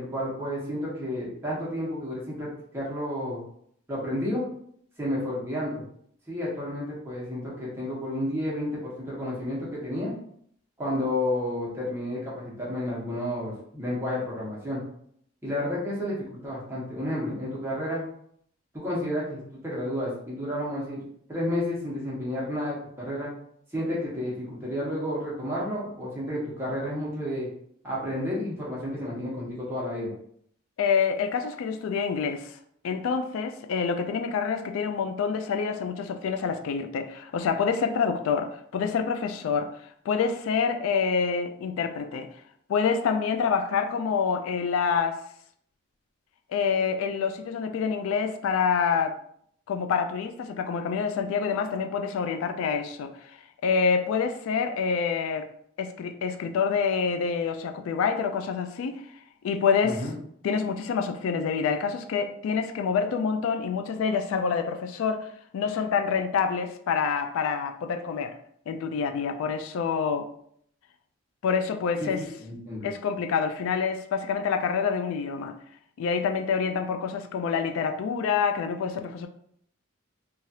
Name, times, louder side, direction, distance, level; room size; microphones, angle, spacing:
voice 1, 0.0-3.4 3.9-4.4 5.0-5.8 6.3-10.1 10.8-14.8 15.4-18.1 18.7-21.0 21.3-23.3 23.7-27.5 27.8-30.1 59.8-60.1 72.0-72.1 72.4-72.9, left 1 dB, 10° right, 1.0 m, -31 dB
voice 2, 30.8-32.6 32.8-39.7 40.1-42.3 42.7-45.2 46.5-49.1 49.7-53.3 53.6-55.5 55.8-59.0 59.4-60.0 60.4-65.3 65.5-68.4 68.7-70.3 71.4-72.2 72.8-75.5 76.0-79.3, left 6 dB, 80° left, 0.3 m, -27 dB
3.1 x 2.3 x 2.7 m
head